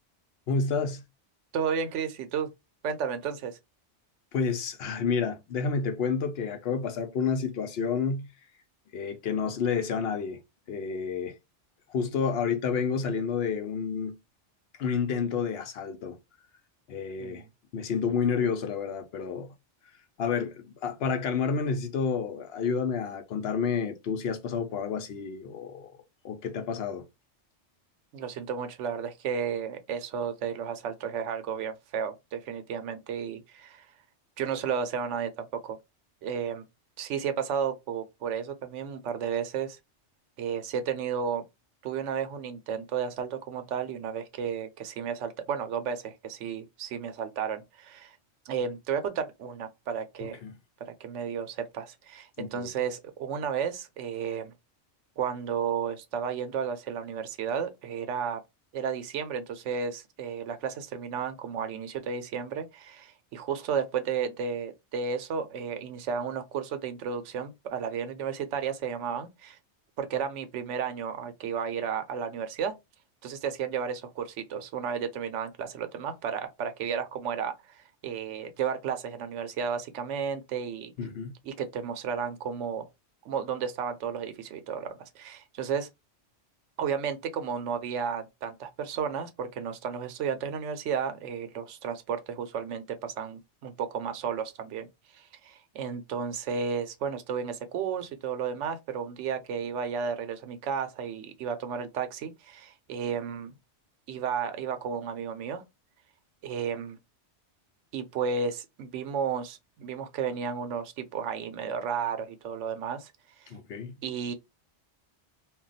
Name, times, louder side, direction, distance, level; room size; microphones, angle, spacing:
voice 1, 0.5-1.0 4.3-8.3 8.9-10.4 10.7-11.4 11.9-14.1 14.8-16.2 16.9-17.4 17.7-19.5 20.2-25.9 26.2-27.0 50.2-50.5 52.4-52.7 81.0-81.3 113.5-114.0, left 6 dB, 65° left, 0.8 m, -30 dB
voice 2, 1.5-2.5 2.8-3.6 17.2-17.5 28.1-33.9 34.4-35.8 36.2-36.6 37.0-39.8 40.4-41.4 41.8-48.2 48.5-50.4 51.0-54.5 55.2-58.4 58.7-69.6 70.0-72.7 73.2-80.9 81.4-82.9 83.2-85.9 86.8-94.9 95.1-103.5 104.1-105.6 106.4-107.0 107.9-113.1 113.4-113.5 114.0-114.3, right 7 dB, 85° right, 0.9 m, -33 dB
2.3 x 2.2 x 3.9 m
omnidirectional pair, 1.2 m